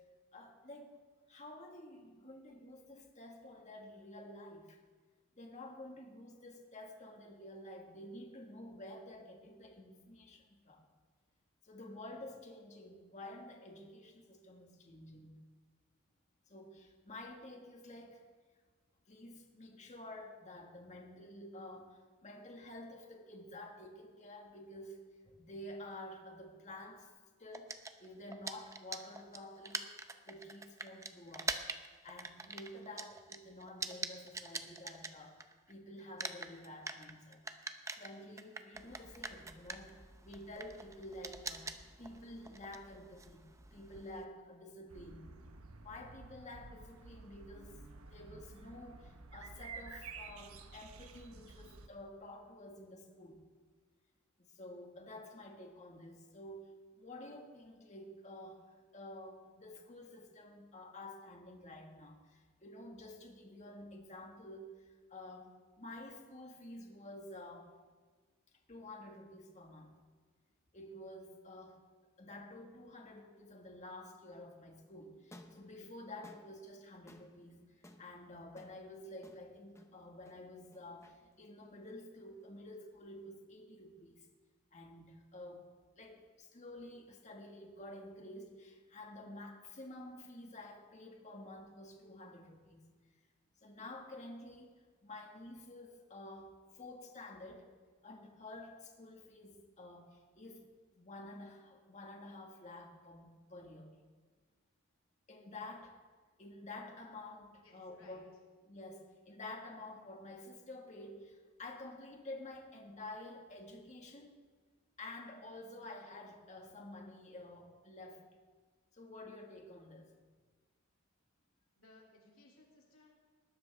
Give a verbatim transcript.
uh, like how are they going to use this test on their real life? They're not going to use this test on their real life. They need to know where they're getting the information from. So the world is changing while the education system is changing. So my take is like, please make sure that the mental uh, mental health of the kids are taken care, because they are uh, the plants still. If they're not watered properly, the trees won't grow up, and later that we cannot build a society that uh, people have a very bad mindset. Then we, we do the same, you know. We tell people like uh, people lack empathy, people lack uh, discipline. Why people lack discipline? Because there was no uh, set of uh, empathy which was uh, taught to us in the school. So uh, that's my take on this. So what do you think? Like uh, uh, the school system uh, are standing right now. You know, just to give you an example, uh, my school fees was uh, two hundred rupees per month. It was uh, that too two hundred rupees on the last year of my school. So before that, it was just one hundred rupees. And uh, when I was like, I think uh, when I was uh, in the middle school, uh, middle school, it was eighty rupees. And uh, like slowly, steadily, it got increased. And the maximum fees I paid per month was two hundred rupees. So now currently my niece is uh, fourth standard, and her school fees uh, is one and a, one and a half lakh per, per year. In that in that amount, uh, Yes, right. what yes, in that amount what my sister paid, I completed my entire education, and also I had uh, some money uh, left. So what do you take on this? The education system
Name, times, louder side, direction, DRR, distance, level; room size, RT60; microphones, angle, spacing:
voice 1, 0.3-0.9 1.3-4.8 5.3-10.9 11.6-15.4 16.5-18.2 19.1-25.0 25.3-27.1 27.4-27.7 28.0-29.9 30.3-31.5 32.0-37.4 37.9-43.4 43.7-45.2 45.8-47.8 48.1-53.4 54.5-67.7 68.7-69.9 70.7-71.8 72.2-84.3 84.7-85.7 86.0-92.8 93.6-94.8 95.0-97.7 98.0-100.7 100.9-104.0 105.3-106.0 106.4-108.2 108.7-114.4 115.0-118.2 118.9-120.1, left 1 dB, 35° left, 2 dB, 1.8 m, -50 dB
Game Controller, 27.5-35.7 36.0-44.2, right 3 dB, 15° right, 0.6 m, -44 dB
sound 1, 44.9-51.9, right 4 dB, 90° right, 1.1 m, -52 dB
large ball bounce, 75.2-83.5, left 1 dB, 15° left, 0.8 m, -61 dB
voice 2, 107.6-108.2 121.8-123.2, left 2 dB, 75° left, -2 dB, 2.7 m, -62 dB
19.5 x 12.5 x 3.5 m, 1.5 s
head